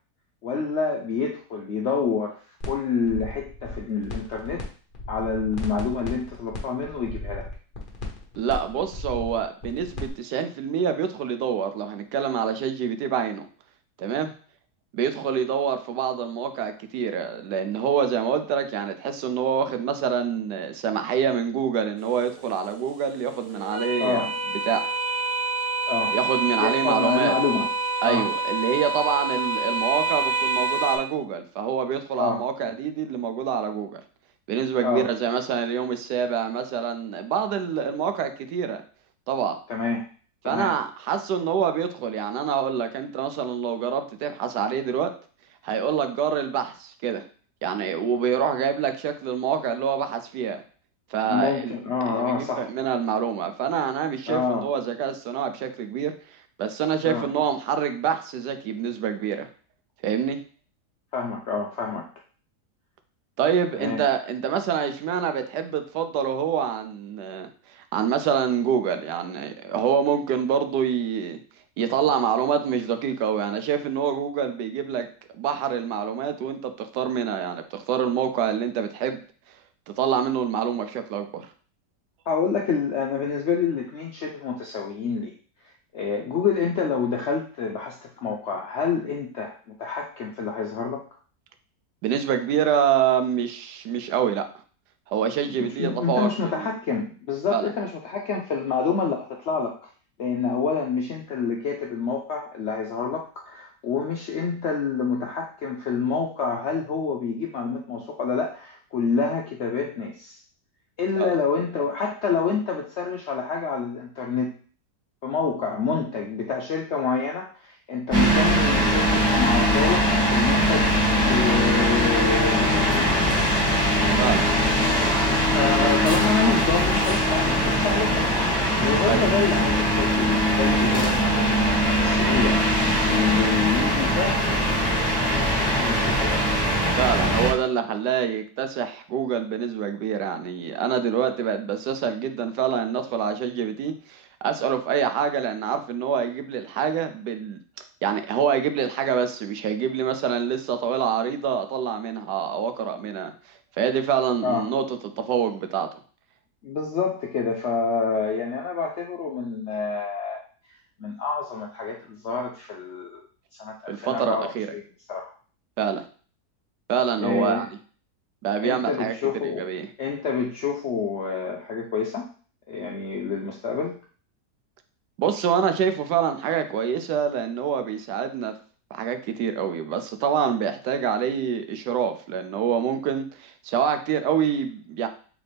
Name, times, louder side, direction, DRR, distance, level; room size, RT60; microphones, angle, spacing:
voice 1, 0.4-2.4 2.7-4.6 5.1-7.5 24.0-24.3 25.9-26.1 26.6-27.7 28.0-28.3 32.2-32.4 34.8-35.1 39.7-40.1 40.4-40.7 51.3-52.7 54.3-54.7 57.0-57.3 61.1-62.0 63.7-64.0 82.3-85.3 85.9-91.0 95.6-99.7 100.2-110.4 111.0-114.5 115.2-123.5 125.5-128.5 128.8-134.5 135.2-136.5 154.4-154.7 156.6-160.4 161.0-163.2 163.6-164.8 165.1-165.3 167.2-167.7 168.6-169.7 170.0-172.3 172.7-174.0, left 5 dB, 70° left, 1 dB, 0.6 m, -27 dB
sound 1, 2.6-2.7 3.0-4.6 4.9-10.1, left 2 dB, 40° left, 0.9 m, -35 dB
voice 2, 8.4-13.5 14.0-14.3 14.9-24.3 24.7-24.9 26.1-27.4 28.0-34.0 34.5-38.8 39.3-39.6 40.4-45.1 45.6-47.2 47.6-50.6 51.1-51.7 52.1-56.1 56.6-59.5 60.0-60.4 63.4-71.4 71.8-75.1 75.3-79.2 79.9-81.5 92.0-94.5 95.1-96.7 97.5-97.7 111.2-111.3 124.2-124.5 125.8-126.2 129.0-129.3 137.0-147.6 148.0-155.9 163.9-164.7 165.8-166.1 166.9-167.7 168.4-169.9 175.2-178.5 178.9-185.1, right 8 dB, 85° right, 9 dB, 1.2 m, -26 dB
sound 2, 22.0-31.0, right 3 dB, 55° right, 1.0 m, -27 dB
sound 3, 118.1-137.5, equal, 5° left, 1.3 m, -21 dB
4.0 x 3.4 x 3.3 m, 0.40 s
omnidirectional pair, 1.7 m